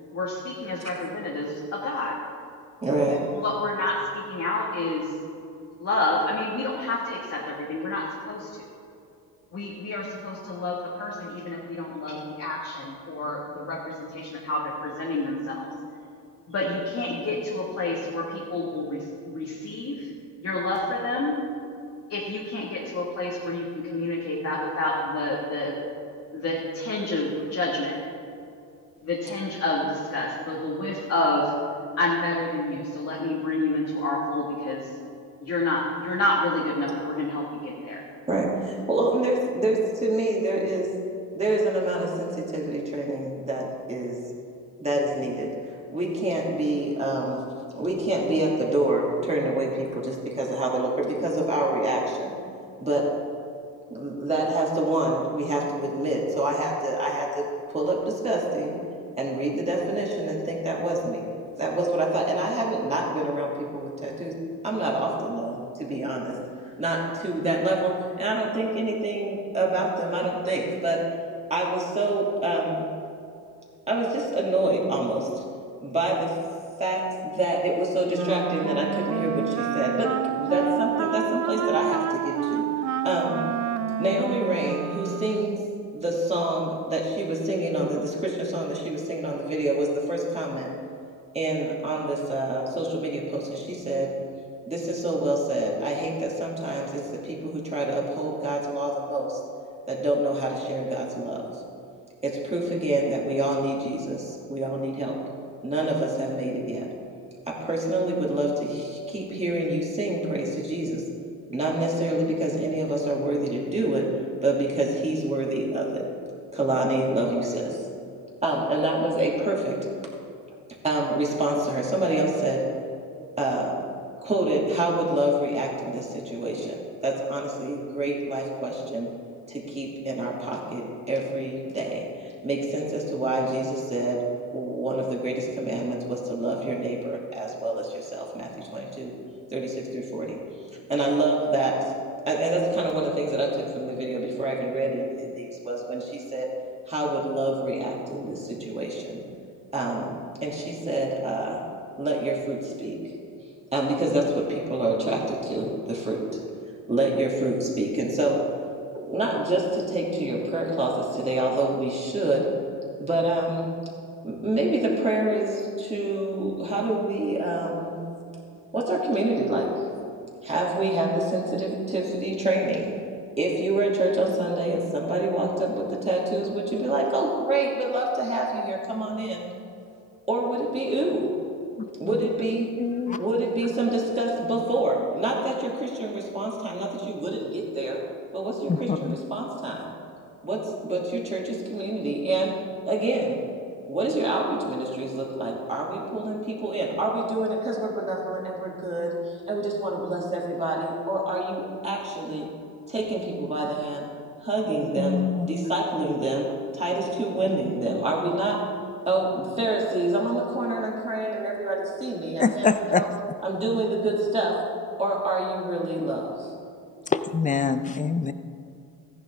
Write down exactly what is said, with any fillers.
we're speaking as representatives of God. Right. What we're not speaking out is love. I mean, we don't have to accept everything. We're not supposed to. We, we are supposed to love the person even if we don't love the action or the representation of how they're presenting themselves. But you can't get to a place where people will re receive your love for them if you can't get to a place where you can communicate that without the, the, the tinge of judgment, the tinge of disgust, the, the whiff of, I'm better than you, so let me bring you into our fold because you're not, you're not really good enough that we're going to help you get there. Right. Well, there's, there's, to me, there is, there is an amount of sensitivity training that is, that is needed. We can't be, um, we can't be at the door turning away people just because of how they look or because of our reaction. But that has to, one, we have to admit. So I have to, I have to pull up disgusting and read the definition and think that was me. That was what I thought. And I haven't not been around people with tattoos. I'm not often though, to be honest. Not to that level. And I don't think anything about them, I don't think. But I was so, um, I was just annoyed almost by the fact that it was so distracting that I couldn't hear what she said. But that's something, that's some place that I have to get to. Um, Naomi Raine, who sings the song that she was singing on the, the Christian song that she was singing on the video, was the first comment in on this uh, social media post, and she said, "This is so well said. I hate that sometimes it's the people who try to uphold God's law the most that don't know how to share God's love. It's proof again that we all need Jesus. We all need help. None of us have made it yet. I personally would love to keep hearing you sing praise to Jesus, not necessarily because any of us are worthy to do it, but because he's worthy of it. Kalani, love you, sis." Um, and that was a perfect um, response to her. Somebody else said, uh, quoted, "How would love react in this situation?" That's honestly a great life question to keep in our pocket every day. Makes sense as to why Jesus said one of the greatest commandments was to love your neighbor as well as yourself, Matthew twenty-two, thirty-six through forty. And I love that, and that's kind of one of the things that I took from the video before I even read these, was when she said, how would love react in this situation? Um, and she said, uh, let your fruit speak. Um, because that's what people are attracted to, the fruit. Let your fruit speak. And so, not just to take to your prayer closets today, although we should, but um, maybe the prayer is to, how do we, um, what's our community like? Have we had the sensitivity training? If you were at church on Sunday and somebody walked up with the tattoos, would you be like, oh great, we'd love to have you here, come on in? Or would it be ooh? Would it be, would it be some disgust before? Not that your Christian response time, not that you wouldn't get there, but what's your Christian response time? What's, what's your church's community? And again, what does your outreach ministries look like? Are we pulling people in? Are we doing it because we're benevolent and we're good and we just want to bless everybody? Or are you actually taking people by the hand, hugging them, discipling them, Titus two, winning them? Are we not, oh, the Pharisees, I'm on the corner and I'm praying and everybody see me and you know, I'm doing the good stuff? Or are you really love? Amen. Amen.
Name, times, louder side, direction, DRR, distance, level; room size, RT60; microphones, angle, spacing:
voice 1, 0.1-2.1 3.4-5.1 5.8-8.7 9.5-15.7 16.5-20.1 20.4-21.4 22.1-25.8 26.3-28.0 29.0-31.5 32.0-34.9 35.4-38.0, left 2 dB, 45° left, -4 dB, 2.0 m, -28 dB
voice 2, 2.8-3.3 38.3-40.9 41.3-44.2 44.8-47.4 47.7-52.3 52.8-53.1 53.9-58.8 59.2-61.3 61.6-64.4 64.6-66.4 66.8-71.0 71.5-72.9 73.9-75.4 75.8-76.4 76.8-82.6 83.0-83.4 84.0-85.6 85.9-90.7 91.3-94.1 94.7-99.4 99.9-101.6 102.2-105.2 105.6-106.9 107.5-111.0 111.5-116.1 116.5-117.9 118.4-119.8 120.8-122.6 123.4-123.8 124.2-129.1 129.5-134.2 134.5-139.1 139.5-140.4 140.9-141.8 142.3-146.5 146.9-149.2 149.7-150.1 150.4-151.6 152.0-153.0 153.7-156.4 156.9-158.4 158.9-162.5 163.0-163.6 164.2-168.1 168.7-169.9 170.4-172.9 173.4-179.4 180.3-181.3 182.0-182.7 183.2-188.0 188.3-189.9 190.4-192.6 192.8-193.4 193.9-202.5 202.9-204.1 204.4-205.2 205.5-208.6 209.1-213.1 213.4-214.6 215.0-216.5, right 2 dB, 20° right, -3 dB, 2.7 m, -27 dB
Wind instrument woodwind instrument, 78.1-85.7, right 11 dB, 50° right, 0.5 m, -28 dB
voice 3, 181.8-182.2 182.8-183.2 188.7-189.2 204.9-205.5 212.4-213.0 217.1-218.3, left 5 dB, 20° left, 12 dB, 0.5 m, -25 dB
14.0 x 10.5 x 3.7 m, 2.5 s
cardioid pair, 95°, 36 cm